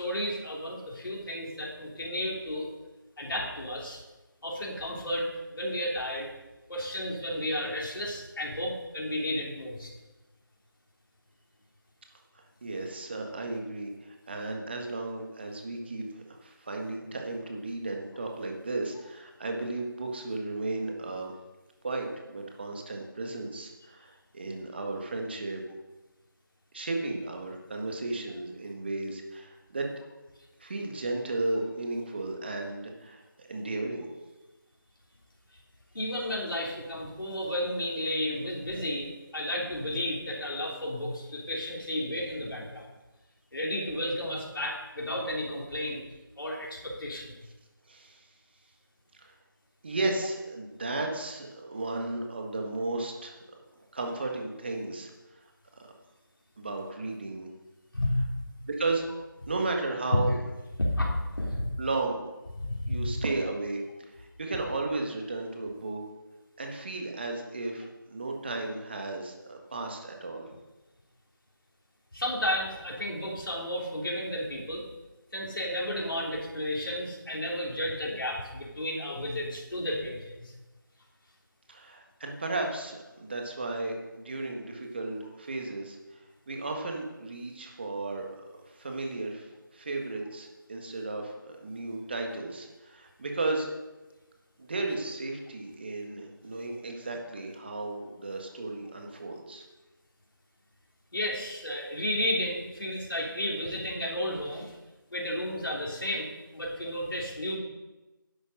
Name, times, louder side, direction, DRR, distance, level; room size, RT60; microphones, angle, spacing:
voice 1, 0.0-2.7 3.2-4.0 4.4-6.3 6.7-9.9 35.9-42.9 43.5-46.0 46.4-47.3 57.9-58.1 60.3-60.4 60.8-61.6 62.6-63.0 72.1-74.9 75.3-80.5 101.1-104.8 105.1-107.6, left 1 dB, 75° left, -3 dB, 3.2 m, -32 dB
voice 2, 12.3-21.3 21.8-25.6 26.7-29.9 30.6-34.1 47.9-48.3 49.2-49.3 49.8-53.4 53.9-55.1 55.8-55.9 56.6-57.5 58.7-59.0 59.5-60.3 61.8-62.2 62.9-66.0 66.6-70.4 81.7-86.2 86.5-88.3 88.7-93.7 94.6-99.6, right 2 dB, 30° right, 2 dB, 1.7 m, -34 dB
11.0 x 8.1 x 6.5 m, 1.1 s
figure-of-eight pair, 170°, 12 cm